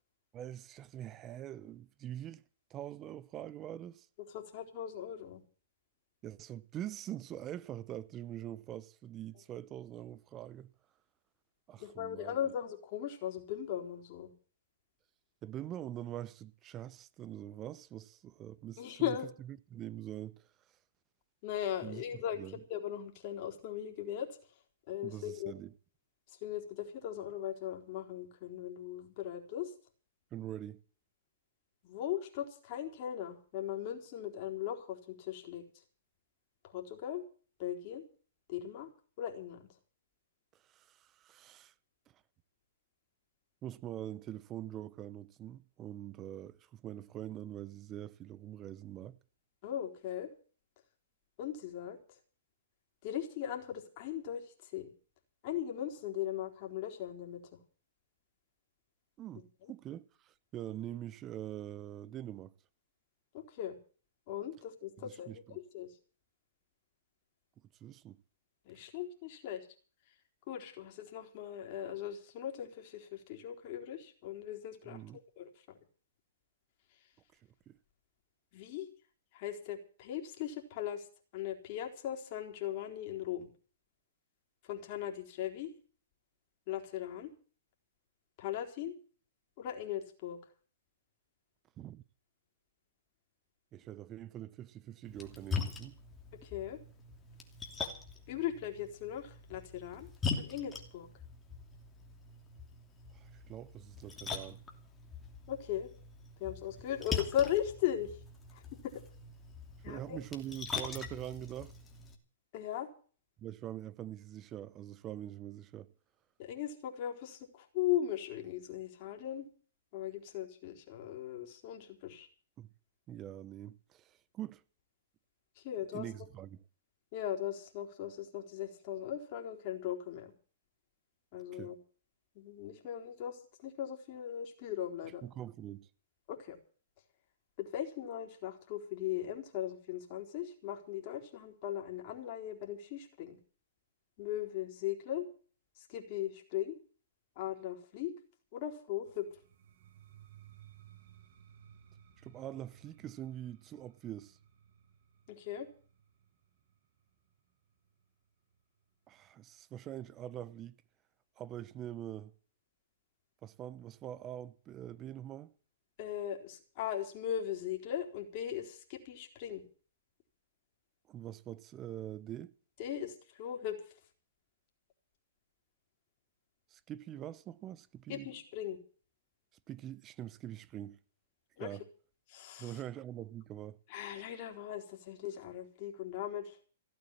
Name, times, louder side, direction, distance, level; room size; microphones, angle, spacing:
voice 1, 0.3-2.4 2.7-4.1 6.2-10.7 11.7-12.4 15.4-20.4 21.8-22.0 22.4-22.6 25.0-25.7 30.3-30.8 40.7-41.7 43.6-49.2 59.2-62.5 65.0-65.6 67.8-68.2 74.9-75.2 77.7-77.8 91.8-92.0 93.7-96.0 103.1-104.6 109.9-111.7 113.4-115.9 122.6-122.7 123.1-124.6 125.9-126.6 131.5-131.7 135.2-135.9 152.2-154.4 159.1-160.8 161.4-162.3 163.4-165.5 171.1-172.5 176.7-178.3 179.7-181.0 181.6-181.8 182.6-183.8, right 12 dB, 25° right, 0.8 m, -44 dB
voice 2, 4.3-5.4 11.8-14.3 18.8-19.3 21.4-22.4 22.7-24.3 24.9-25.5 26.4-29.7 31.8-35.6 36.7-37.2 37.6-38.0 38.5-38.9 39.2-39.7 49.6-50.3 51.4-52.0 53.0-54.9 55.4-57.4 63.3-63.8 64.3-65.9 68.7-69.7 70.5-75.0 75.4-75.5 78.5-78.9 79.3-81.1 81.3-83.5 84.6-85.7 86.7-87.3 88.4-88.9 89.6-90.4 96.4-96.8 98.3-100.1 100.4-101.1 105.5-105.9 106.4-108.2 108.5-109.0 109.8-110.2 112.5-112.9 116.4-119.5 119.9-122.3 125.6-126.1 127.1-130.3 131.3-131.8 132.4-135.2 136.3-136.6 137.6-143.4 144.2-145.3 145.8-146.8 147.4-148.1 148.5-149.3 155.3-155.7 166.0-169.6 172.8-173.8 178.1-178.8 181.6-181.7 182.3-182.8 183.9-186.6, left 11 dB, 40° left, 4.0 m, -38 dB
Splash splatter, 95.0-112.1, left 5 dB, 10° left, 2.9 m, -42 dB
sound 1, 149.1-158.8, right 10 dB, 55° right, 2.3 m, -60 dB
16.5 x 8.6 x 8.4 m
hypercardioid pair, 145°, 0 cm